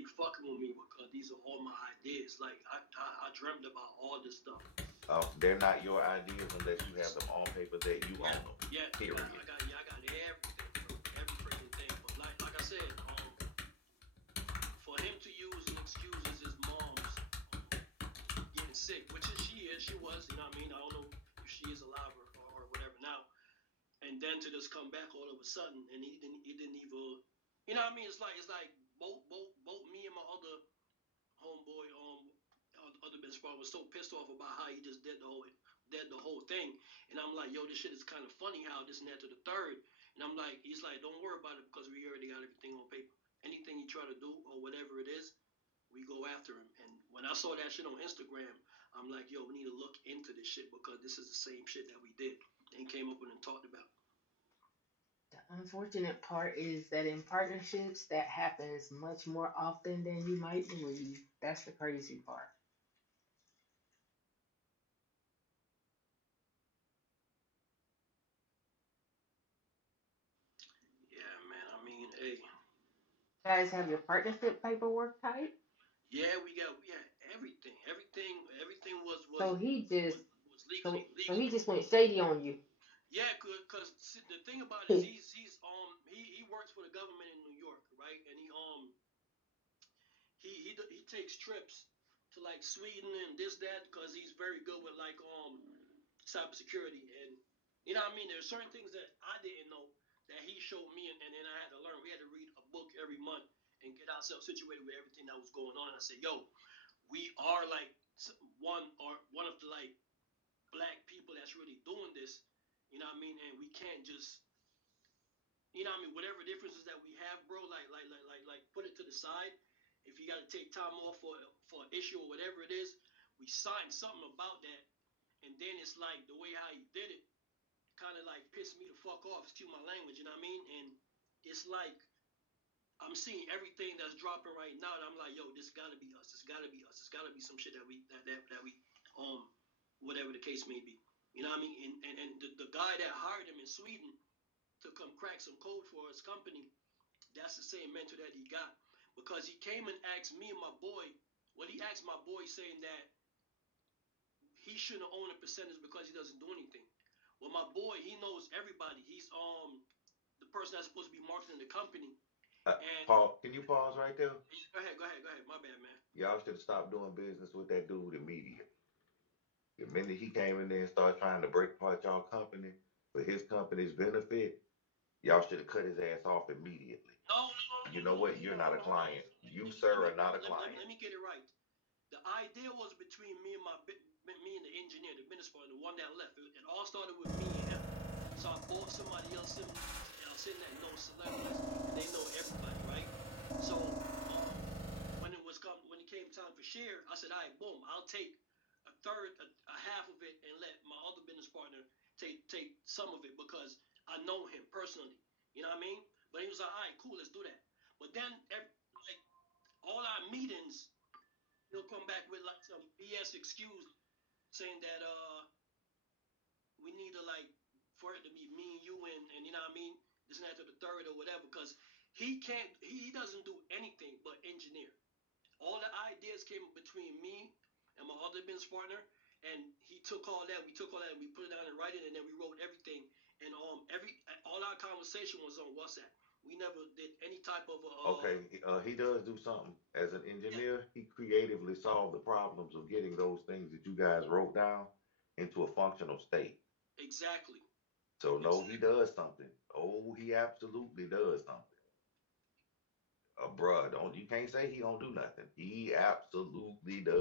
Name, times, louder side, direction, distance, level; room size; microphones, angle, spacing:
voice 1, 0.0-5.1 6.8-7.2 8.2-8.4 8.7-13.4 14.8-17.2 17.5-17.8 18.5-21.1 21.4-23.2 24.0-27.2 27.7-28.7 29.0-30.6 31.4-32.3 32.7-35.5 35.9-43.0 43.4-45.3 45.9-52.4 52.7-53.8 70.6-70.7 71.1-72.6 76.1-79.8 80.0-80.2 80.6-81.4 82.8-88.9 90.4-91.8 92.3-96.0 96.3-97.4 97.9-99.9 100.3-103.4 103.8-107.9 108.2-109.9 110.7-112.4 112.9-114.4 115.7-119.5 120.1-124.8 125.4-127.2 128.0-130.9 131.4-131.9 133.0-138.8 139.1-139.5 140.0-141.0 141.3-144.1 144.8-146.7 147.3-151.1 151.6-153.0 154.6-156.8 157.4-159.8 160.5-162.1 162.8-163.1 164.5-166.0 177.3-179.3 179.6-181.4 182.1-187.8 188.2-193.1 193.6-193.9 194.3-194.6 195.2-198.3 199.0-201.8 202.2-203.8 204.1-205.1 205.5-206.0 206.3-207.6 208.0-208.6 209.0-209.2 209.8-210.9 211.7-213.9 214.5-215.5 216.8-217.5 218.0-220.0 220.3-224.9 225.6-227.5 228.0-229.0 229.4-233.0 233.4-236.1 236.4-238.4 240.5-240.7 247.0-247.6 248.4-248.8, right 5 dB, 65° right, 0.5 m, -47 dB
sound 1, 4.6-13.7 14.0-15.2 15.4-22.8, left 3 dB, 45° left, 0.7 m, -44 dB
voice 2, 5.1-8.4 9.0-9.3 162.7-162.8 163.1-164.4 166.2-168.6 169.8-172.7 173.1-174.5 175.2-177.0 177.9-179.2 179.5-180.8 238.0-244.9 245.4-246.5 248.2-251.6 253.4-257.2, left 5 dB, 75° left, 0.6 m, -36 dB
voice 3, 55.3-62.5 73.4-75.5 79.4-80.1 80.8-81.0 81.3-82.5 84.9-85.0, equal, 15° left, 0.5 m, -36 dB
sound 2, 187.2-195.2, right 1 dB, 25° right, 1.6 m, -44 dB
3.9 x 2.6 x 2.5 m
head